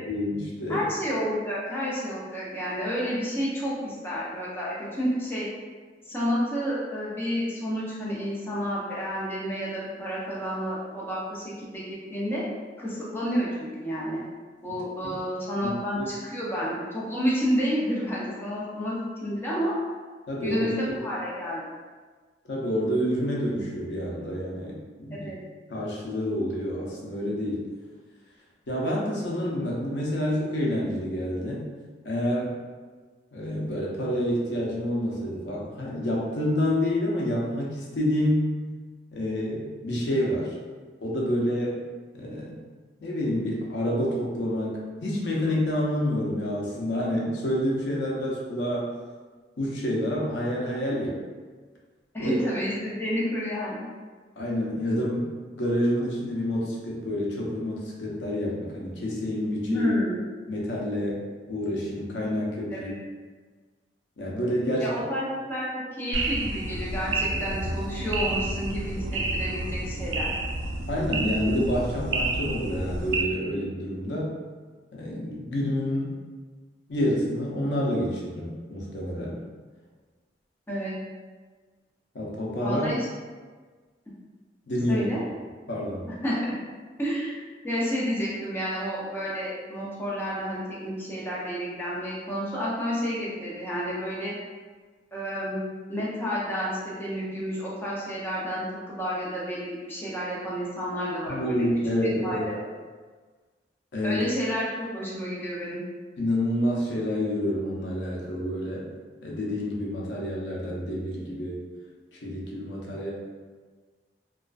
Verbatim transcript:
Her şey olacak, her şey olacak yani. Öyle bir şeyi çok isterdim özellikle. Çünkü şey, sanatı, ııı, bir sonuç, hani, insana beğendirme ya da para kazanma odaklı şekilde gittiğinde kısıtlanıyor çünkü yani. Bu, ııı, sanattan çıkıyor bence. Toplum için değildir bence, sanat sanat içindir ama Tabii o günümüzde bu hâle geldi. Tabii orada ürüne dönüşüyor bir anda yani bir Evet. karşılığı oluyor aslında öyle değil. Ya ben de sanırım bak bu mesela çok eğlenceli geldi. Eğer e, böyle paraya ihtiyacım olmasaydı falan ha, yaptığımdan değil ama yapmak istediğim e, bir şey var. O da böyle e, ne bileyim bir araba toplamak. Hiç mekanikten anlamıyorum ya aslında. Hani söylediğim şeyler biraz kulağa uç şeyler ama hayal hayal ya. Ya Tabii, istediğini kur yani. aynen ya da garajımın içinde bir motosiklet böyle çapır motosikletler yapmak. Hani keseyim, biçeyim, Hımm. metalle uğraşayım, kaynak Evet. yapayım. Yani böyle Ya, o gerçekten tarz şeyler çok keyifli gibi geliyor gerçekten çalışıyormuşsun gibi hissettirebilecek şeyler. aynen yani bir de bahçem bahçem olur herhalde öyle öyle bir durumda. Yani günümün yarısını onlarla geçiririm muhtemelen. Evet. Ya Vallahi toparlarsak dinliyorum. Söyle. Pardon. Ya, şey diyecektim, yani, o, böyle, motorlarla, hani, teknik şeylerle ilgilenme konusu aklıma şey getirdi, yani, böyle, emm, metalden, işte, demir, gümüş o tarz şeylerden takılar ya da belli bir şeyler yapan insanlar da var, böyle, U! güç Evet, evet. vesaire. Evet. Öyle şeyler çok hoşuma gidiyor benim. İnanılmaz şeyler görüyorum onunla alakalı böyle e, dediğin gibi materyallerden demir gibi, çelik gibi materyal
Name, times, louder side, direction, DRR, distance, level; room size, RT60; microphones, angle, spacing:
voice 1, 0.1-0.9 15.0-15.2 15.6-15.7 16.0-16.1 20.3-21.0 22.5-25.3 25.7-27.7 28.7-31.7 32.0-32.6 33.3-38.5 39.1-40.6 41.0-41.9 42.1-42.6 43.0-48.9 49.6-51.1 52.2-52.4 54.4-59.9 60.5-62.9 64.2-64.9 70.9-74.3 74.9-76.2 76.9-79.4 82.1-82.8 84.7-85.1 85.7-86.1 101.3-102.4 103.9-104.2 106.2-108.9 109.2-111.6 112.2-113.1, equal, 80° left, -3 dB, 0.5 m, -28 dB
voice 2, 0.7-5.5 6.1-12.4 12.8-14.2 14.6-19.7 20.4-21.6 25.1-25.4 50.9-51.0 52.1-53.8 59.7-60.2 62.7-63.0 64.8-70.3 80.7-81.0 82.6-83.1 84.9-85.2 86.2-86.5 87.0-87.4 87.6-94.3 95.1-95.6 95.9-101.6 102.0-102.6 104.0-105.8, equal, 15° left, -7 dB, 0.5 m, -30 dB
sound 1, 66.1-73.2, right 2 dB, 85° right, 0.3 m, -29 dB
2.4 x 2.2 x 2.3 m, 1.4 s
head